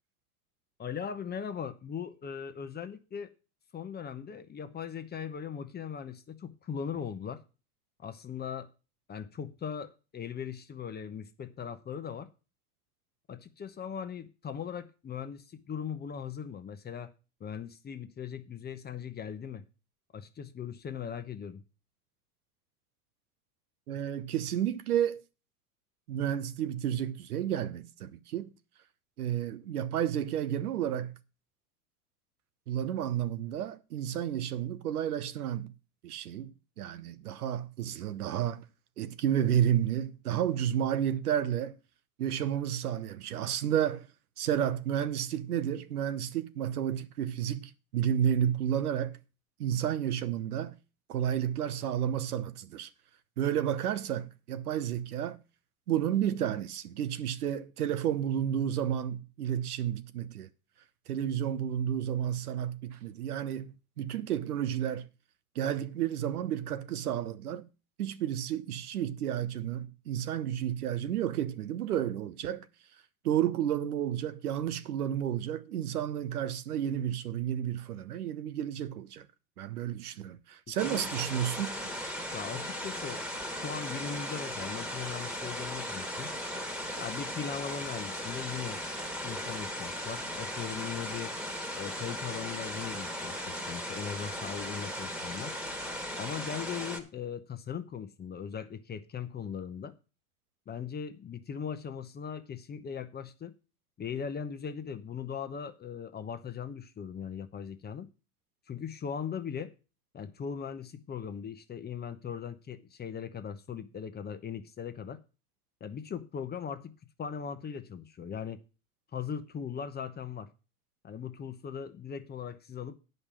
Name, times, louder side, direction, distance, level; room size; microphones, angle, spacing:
voice 1, 0.8-3.3 3.7-7.4 8.0-8.7 9.1-12.3 13.3-17.1 17.4-19.6 20.1-21.6 80.8-81.0 82.3-83.2 83.5-86.3 87.0-88.8 89.2-91.3 91.8-95.5 96.2-99.9 100.7-103.5 104.0-108.1 108.7-109.7 110.1-115.2 115.8-116.9 117.2-118.6 119.1-120.5 121.0-123.0, left 7 dB, 20° left, 1.0 m, -39 dB
voice 2, 23.9-25.2 26.1-28.5 29.2-31.1 32.7-35.7 36.0-38.6 39.0-41.8 42.2-44.1 44.4-49.2 49.6-50.7 51.1-52.9 53.4-55.4 55.9-60.5 61.1-65.1 65.5-67.7 68.0-72.7 73.2-79.3 79.6-81.8, right 10 dB, 80° right, 1.0 m, -31 dB
sound 1, 80.8-97.0, equal, ahead, 1.8 m, -37 dB
9.7 x 5.5 x 7.4 m
hypercardioid pair, 95°, 44 cm